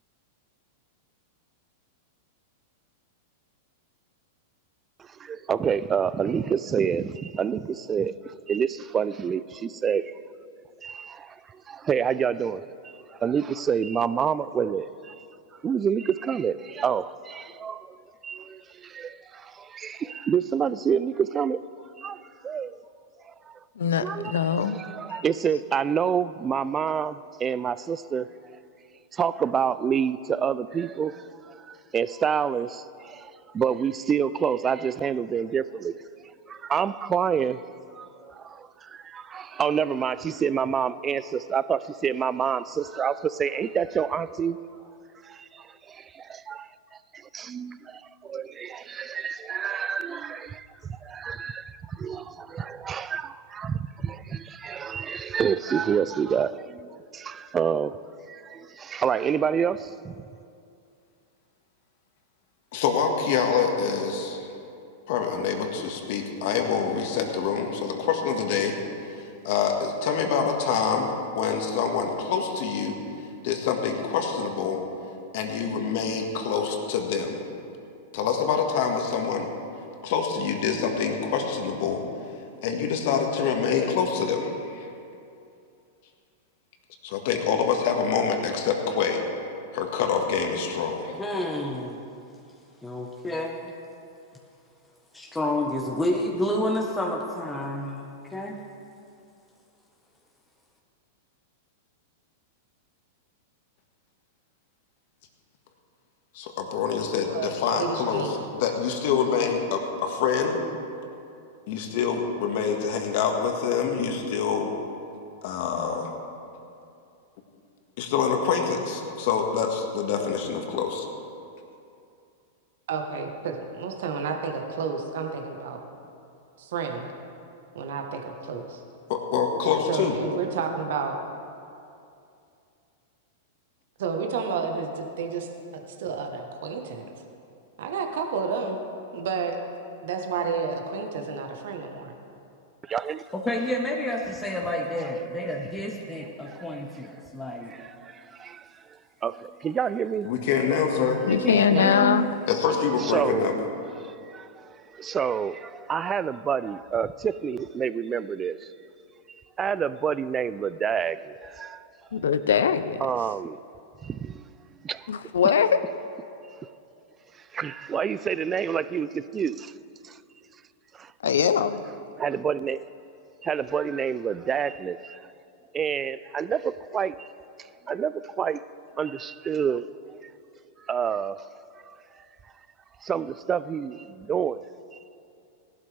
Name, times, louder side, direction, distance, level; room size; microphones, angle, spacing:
voice 1, 5.0-10.1 10.8-15.3 15.6-18.0 18.2-21.6 22.0-22.8 23.2-23.6 24.0-28.3 29.1-35.9 36.5-37.6 37.9-44.6 45.2-46.7 47.1-58.0 58.3-60.2 142.9-143.2 146.4-146.6 147.7-150.3 153.0-153.5 153.8-158.7 159.6-161.9 163.0-163.6 164.0-164.5 164.8-165.1 167.3-169.7 170.0-170.2 170.9-171.1 172.2-172.8 173.4-175.2 175.7-177.3 177.9-178.6 179.0-180.3 180.9-181.5 181.9-182.0 183.0-184.7, right 7 dB, 25° right, 0.4 m, -28 dB
voice 2, 23.8-24.8 25.1-25.2 151.2-152.3 162.1-163.0 165.1-165.8 171.2-171.9, left 7 dB, 80° left, 0.5 m, -22 dB
voice 3, 62.7-64.4 65.1-68.7 69.4-73.0 73.4-74.8 75.3-77.4 78.1-79.5 80.0-82.0 82.6-84.9 87.0-89.2 89.7-91.1 106.3-110.6 111.7-114.7 115.4-116.1 118.0-121.1 129.1-130.2 150.2-151.2 152.5-153.5, left 6 dB, 60° left, 1.7 m, -26 dB
voice 4, 91.2-92.0 92.8-93.7 95.1-98.0 98.3-98.6 143.3-147.7 151.2-152.3, left 1 dB, 10° left, 1.1 m, -29 dB
voice 5, 107.3-108.3 122.9-125.8 126.6-127.1 127.7-128.8 129.9-131.2 134.0-137.0 137.8-138.8 139.1-139.6 140.0-142.1 151.7-152.2, right 5 dB, 70° right, 1.2 m, -31 dB
17.5 x 12.0 x 3.4 m
hypercardioid pair, 105°, 0 cm